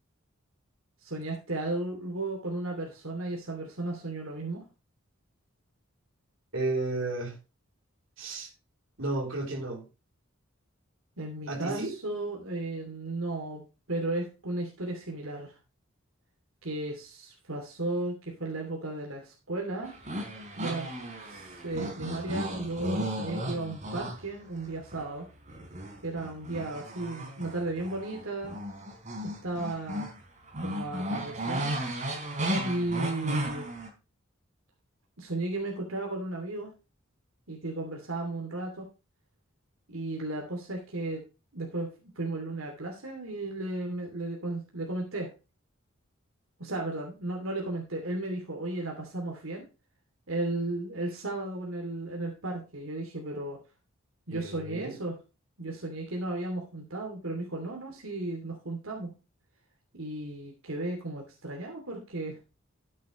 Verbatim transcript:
¿Soñaste algo con una persona y esa persona soñó lo mismo? Eh, no, creo que no. En mi ¿A ti sí? caso, eh, no, pero es una historia similar, que es- pasó, que fue en la época de la escuela, de la eh, primaria. Yo soñé que iba a un parque un día sábado, que era un día así, una tarde bien bonita, estaba como a atardecer, y soñé que me encontraba con un amigo y que conversábamos un rato. Y la cosa es que después fuimos el lunes a clase y le, me- le, con- le comenté, o sea, perdón, no, no le comenté, él me dijo, oye, la pasamos bien el, el sábado en el, en el parque. Yo dije, pero yo soñé ¿Qué? eso, yo soñé que nos habíamos juntado, pero me dijo, no, no, sí, nos juntamos. Y quedé como extrañado porque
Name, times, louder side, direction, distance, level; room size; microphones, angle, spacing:
voice 1, 1.0-4.6 11.2-13.6 13.9-15.6 16.6-20.0 20.6-20.9 21.2-25.2 26.0-28.6 29.2-30.1 30.6-31.7 32.6-33.7 35.2-36.7 37.5-38.9 39.9-41.2 41.5-41.9 42.1-45.3 46.6-49.7 50.3-53.6 54.3-55.2 55.6-59.1 60.0-62.4, right 2 dB, 85° right, 2.8 m, -34 dB
voice 2, 6.5-7.4 8.2-8.5 9.0-9.8 11.5-11.9 54.3-55.0, right 2 dB, 70° right, 3.7 m, -32 dB
sound 1, 19.8-25.1 25.5-30.2 30.5-33.9, right 1 dB, 35° right, 4.0 m, -35 dB
13.0 x 8.6 x 3.1 m
head